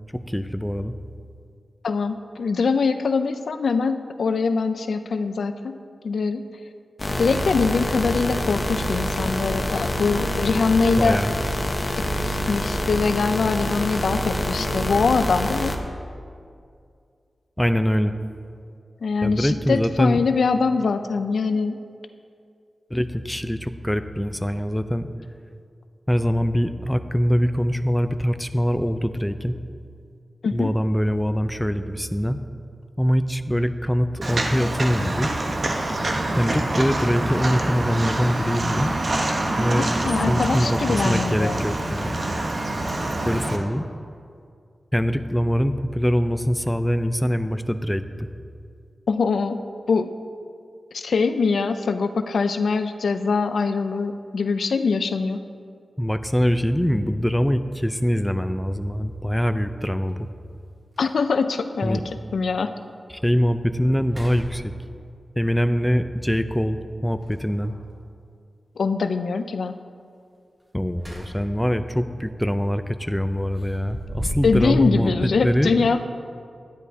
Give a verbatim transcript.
Çok keyifli bu arada. Tamam. Drama yakaladıysam hemen oraya ben şey yaparım zaten, giderim. Drake de bildiğim kadarıyla korkunç bir insan bu arada. Bu Rihanna'yla Bayağı. çıkmıştı ve galiba Rihanna'yı darp etmişti. Bu o adam değil mi? Aynen öyle. Ya Yani Drake'in şiddet zaten faili bir adam zaten. Yani Drake'in kişiliği çok garip bir insan ya. Zaten her zaman bir hakkında bir konuşmalar, bir tartışmalar oldu Drake'in. hı Bu hı. adam böyle, bu adam şöyle gibisinden. Ama hiç böyle kanıt ortaya atılmadı. Kendrick de Drake'e en yakın adamlardan biriydi. Ve Ya sonuçta arkadaş uzatmasına gibiler. gerek yok. Böyle söyleyeyim. Kendrick Lamar'ın popüler olmasını sağlayan insan en başta Drake'ti. Oho, bu şey mi ya? Sagopa Kajmer ceza ayrılığı gibi bir şey mi yaşanıyor? Baksana bir şey değil mi? Bu dramayı kesin izlemen lazım abi. Bayağı büyük drama bu. Çok Hani merak ettim ya. şey muhabbetinden daha yüksek. Eminem'le J. Cole muhabbetinden. Onu da bilmiyorum ki ben. Oo, sen var ya çok büyük dramalar kaçırıyorsun bu arada ya. Asıl drama Dediğim gibi rap muhabbetleri dünya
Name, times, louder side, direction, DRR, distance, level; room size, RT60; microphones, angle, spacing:
voice 1, 0.1-0.9 11.0-11.3 17.6-18.2 19.2-20.2 22.9-25.1 26.1-29.6 30.5-32.4 33.0-35.3 36.4-38.9 39.6-39.9 40.3-42.2 43.3-43.9 44.9-48.3 56.0-60.3 61.8-62.0 63.2-64.7 65.4-67.7 70.7-75.7, equal, 5° left, 9 dB, 0.5 m, -23 dB
voice 2, 1.8-5.8 6.0-6.4 7.2-11.2 12.0-15.8 19.0-21.8 30.4-30.7 39.8-41.6 49.1-49.6 49.9-50.1 50.9-55.4 61.0-62.0 62.3-62.7 68.8-69.7 74.4-76.0, left 4 dB, 85° left, 9 dB, 0.4 m, -23 dB
sound 1, 7.0-15.8, left 1 dB, 35° left, 0.9 m, -26 dB
Walk footsteps, 34.2-43.6, right 2 dB, 55° right, 1.0 m, -26 dB
Door opening and closing., 58.3-58.4 60.1-60.2 60.6-60.7 60.9-61.5 62.1-62.2 62.7-62.8 63.2-63.6 64.0-65.1 67.2-67.8 70.6-71.7 72.0-72.3 73.5-74.9, equal, 30° right, 2.5 m, -35 dB
12.0 x 10.0 x 2.7 m, 2.3 s
cardioid pair, 60°, 0 cm